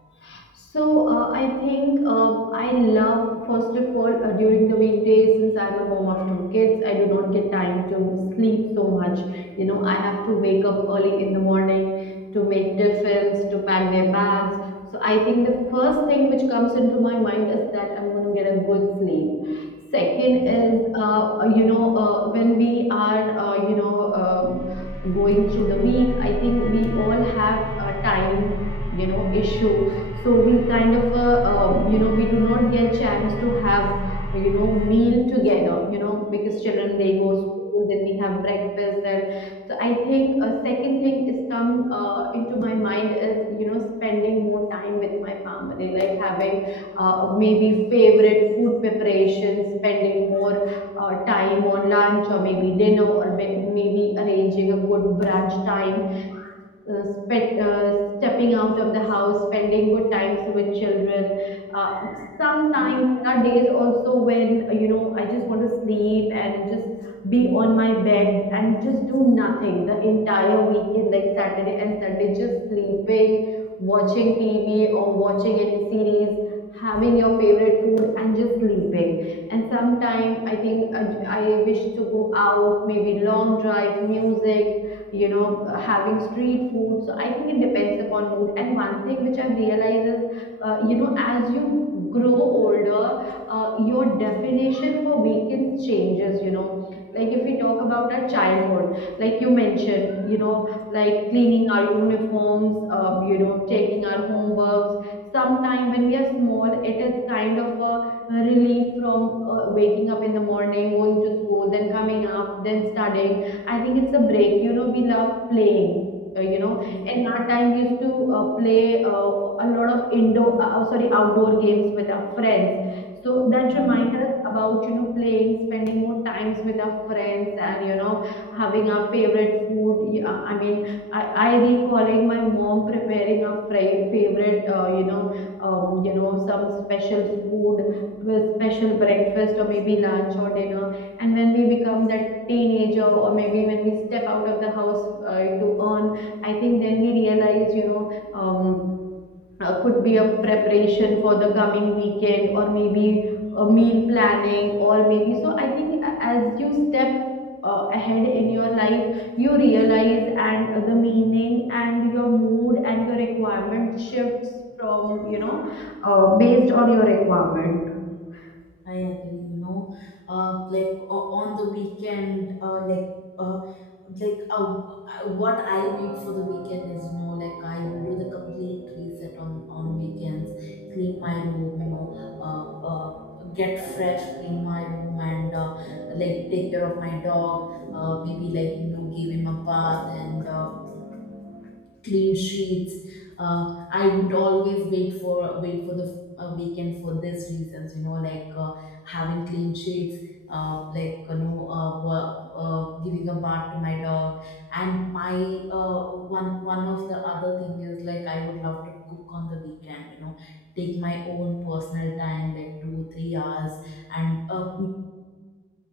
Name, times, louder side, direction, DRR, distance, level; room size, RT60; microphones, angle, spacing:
voice 1, 0.7-14.5 14.9-19.7 19.9-28.5 28.9-37.4 37.7-56.5 56.9-58.0 58.2-66.8 67.2-73.4 73.8-76.3 76.7-96.7 97.1-116.0 116.3-142.2 142.5-148.8 149.6-153.2 153.5-157.1 157.6-164.3 164.8-167.8, equal, 75° left, 1 dB, 1.9 m, -21 dB
voice 2, 20.3-20.7 62.8-63.0 116.8-117.1 123.7-124.1 168.9-173.1 173.4-190.8 192.0-200.2 200.5-214.9, left 2 dB, 60° left, 5 dB, 0.5 m, -28 dB
sound 1, 24.2-34.9, equal, 20° left, 1.4 m, -28 dB
sound 2, 175.8-191.8, right 2 dB, 70° right, 1.0 m, -39 dB
14.0 x 8.3 x 3.1 m, 1.5 s
head